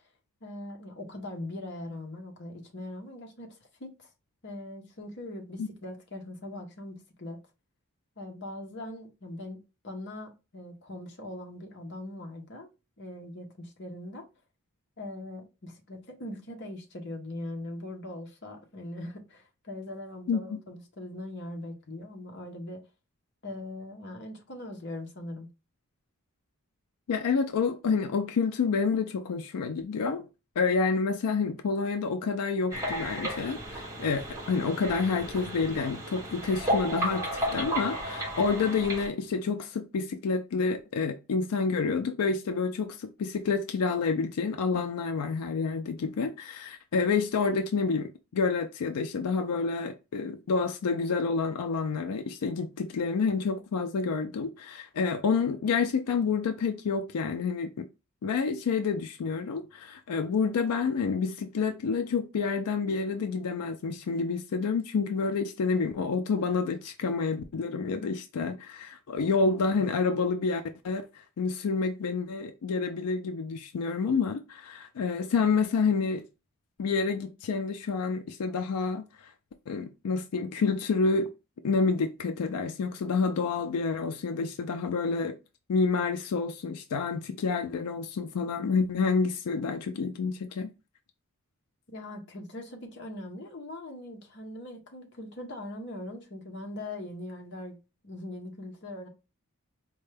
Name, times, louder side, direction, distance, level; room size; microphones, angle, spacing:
voice 1, 0.4-4.1 4.4-7.4 8.2-12.7 13.0-14.3 15.0-22.8 23.4-25.5 91.9-97.8 98.0-99.1, left 1 dB, 50° left, 0.8 m, -41 dB
voice 2, 20.3-20.6 27.1-30.3 30.6-57.9 58.2-71.0 71.4-76.2 76.8-79.1 79.7-81.3 81.6-85.4 85.7-90.7, left 4 dB, 90° left, 0.4 m, -28 dB
sound 1, 32.7-39.1, equal, 15° right, 1.0 m, -33 dB
4.3 x 2.2 x 3.2 m
head